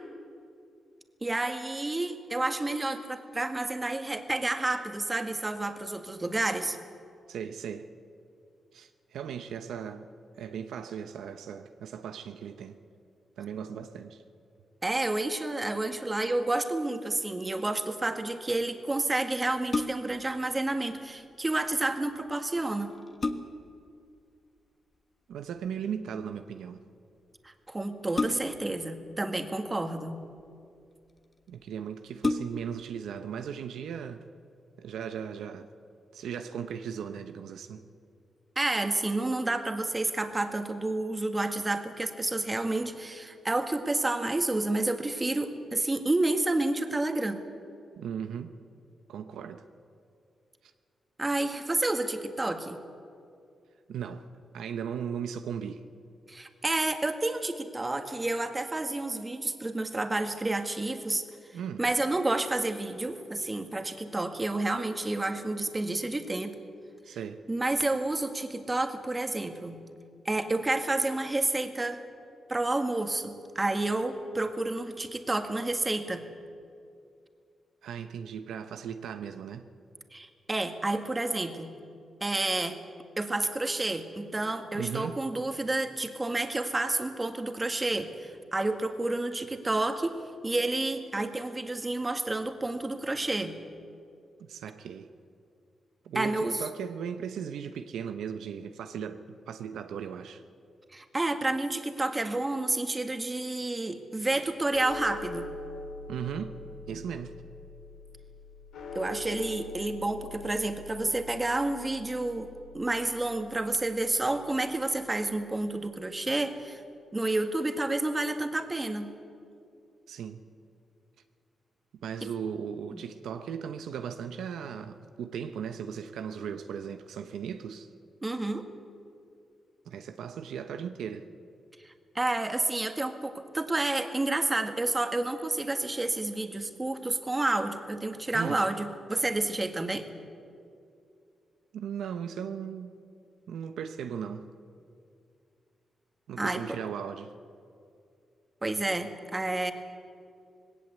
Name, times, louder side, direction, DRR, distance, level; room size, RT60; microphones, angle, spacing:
voice 1, 1.2-6.8 14.8-22.9 27.4-30.2 38.6-47.4 51.2-52.8 56.3-61.2 61.8-66.6 67.1-67.2 67.5-69.8 70.3-72.0 72.5-76.2 80.1-81.7 82.2-82.8 83.2-90.2 90.4-93.6 96.2-96.6 100.9-105.5 109.0-112.5 112.7-116.8 117.1-119.1 122.2-122.3 122.9-123.0 128.2-128.7 131.8-140.1 146.4-146.8 148.6-149.7, right 2 dB, 25° right, 7 dB, 1.9 m, -30 dB
voice 2, 7.3-7.9 8.7-10.1 10.4-12.8 13.4-14.2 25.3-26.8 31.5-34.2 34.8-35.7 36.1-37.8 48.0-48.5 49.1-49.6 53.9-54.3 54.5-55.8 61.5-61.8 67.0-67.4 77.8-79.7 84.7-85.2 94.4-95.1 96.0-100.4 106.1-106.5 106.9-107.3 120.1-120.4 122.0-127.9 129.9-131.3 138.3-138.6 141.7-143.0 143.5-144.5 146.3-147.3, right 8 dB, 85° right, 9 dB, 0.8 m, -37 dB
sound 1, 19.5-20.3 22.3-22.4 22.8-23.8 25.3-25.7 28.1-28.8 29.7-30.4 31.2-31.3 31.6-31.7 32.2-32.8 33.3-33.4, left 3 dB, 40° left, 1.4 m, -32 dB
sound 2, 104.7-115.2, left 2 dB, 85° left, 2.6 m, -43 dB
19.5 x 17.5 x 8.1 m, 2.4 s
cardioid pair, 70°, 0 cm